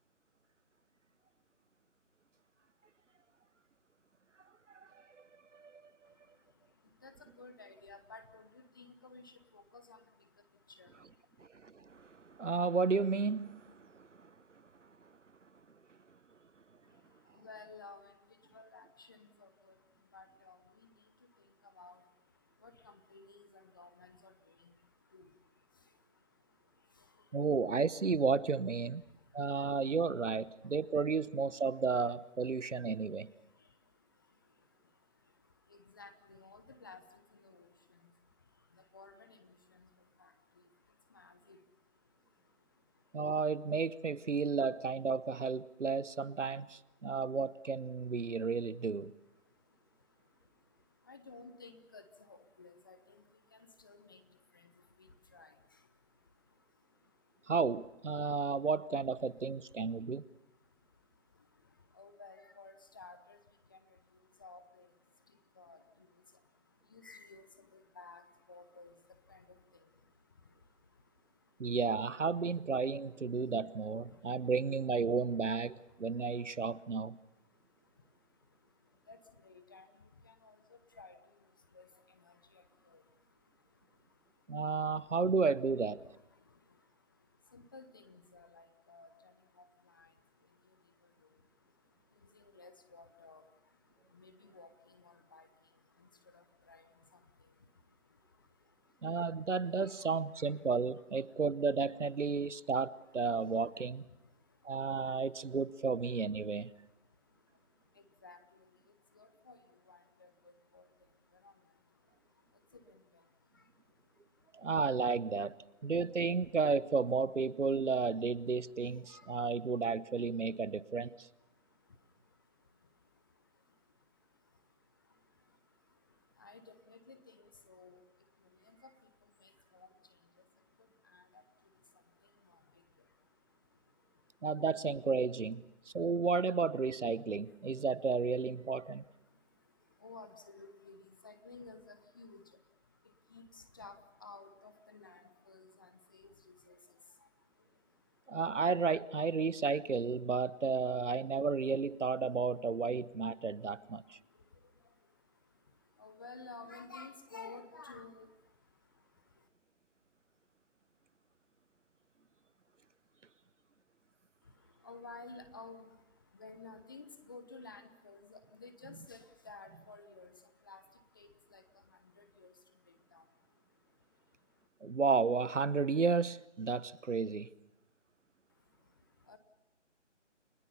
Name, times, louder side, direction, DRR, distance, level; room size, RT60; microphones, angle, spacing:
voice 1, 7.0-8.5 8.8-10.0 10.8-10.9 17.4-18.1 18.5-19.5 20.1-20.6 21.8-21.9 22.6-23.5 23.8-24.3 25.1-25.3 35.9-37.0 37.4-37.7 38.9-39.4 39.8-39.9 40.2-40.3 41.1-41.6 51.1-52.0 52.3-53.0 53.8-54.2 55.3-55.5 62.0-63.4 64.4-64.9 65.6-65.8 66.9-67.4 67.7-68.2 68.5-68.9 69.3-69.4 79.1-79.2 79.4-79.9 80.3-80.5 81.0-81.2 81.7-81.9 87.5-89.1 90.0-90.1 92.5-93.4 94.1-94.7 95.0-95.5 96.7-96.8 99.8-100.1 108.2-108.4 109.2-109.6 109.9-110.3 110.7-110.8 119.1-119.3 126.4-126.6 126.9-127.2 127.7-128.0 129.7-129.9 131.1-131.2 140.0-142.4 143.3-143.4 143.7-145.2 145.5-146.3 146.7-146.8 156.0-158.3 164.8-165.9 166.4-170.3 170.7-170.8 171.2-171.6 172.4-172.5 173.1-173.2 179.3-179.4, left 3 dB, 20° left, 11 dB, 0.9 m, -52 dB
voice 2, 11.6-13.8 27.3-29.0 29.3-33.3 43.1-49.1 57.5-60.2 71.6-77.2 84.5-86.0 99.0-104.0 104.6-106.7 114.5-115.5 115.8-121.3 134.4-135.6 135.9-139.0 148.3-154.2 174.8-177.5, right 5 dB, 75° right, 19 dB, 1.0 m, -32 dB
30.0 x 18.5 x 6.9 m, 0.97 s
figure-of-eight pair, 155°, 36 cm